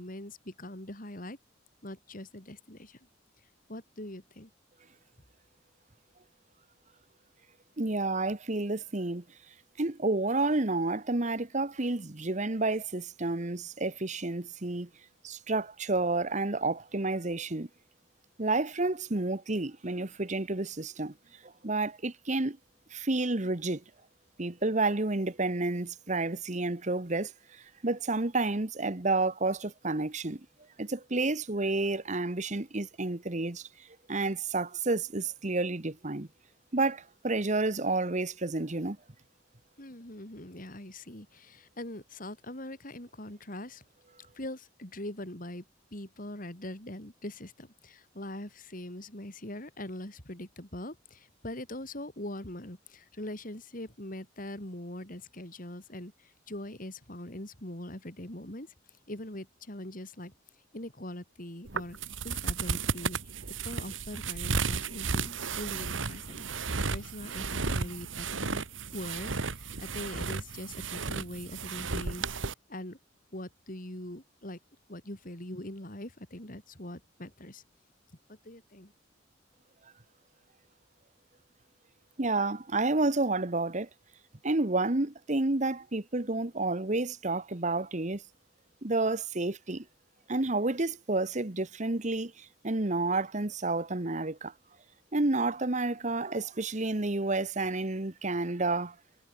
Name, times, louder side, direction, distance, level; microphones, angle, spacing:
voice 1, 0.0-1.4 1.8-3.0 3.7-4.5 39.8-43.8 44.3-45.6 45.9-58.7 59.1-60.3 60.7-62.0 62.2-63.2 63.6-68.6 68.9-73.0 73.3-74.6 74.9-77.6 78.3-78.9, left 1 dB, 45° left, 4.2 m, -42 dB
voice 2, 7.8-9.2 9.8-14.9 15.2-17.7 18.4-21.1 21.6-22.6 22.9-23.8 24.4-30.4 30.8-33.7 34.1-36.3 36.7-39.0 82.2-83.9 84.4-88.2 88.8-89.8 90.3-94.5 95.1-98.9, right 2 dB, 40° right, 1.3 m, -30 dB
sound 1, 61.7-72.5, right 4 dB, 85° right, 1.7 m, -34 dB
head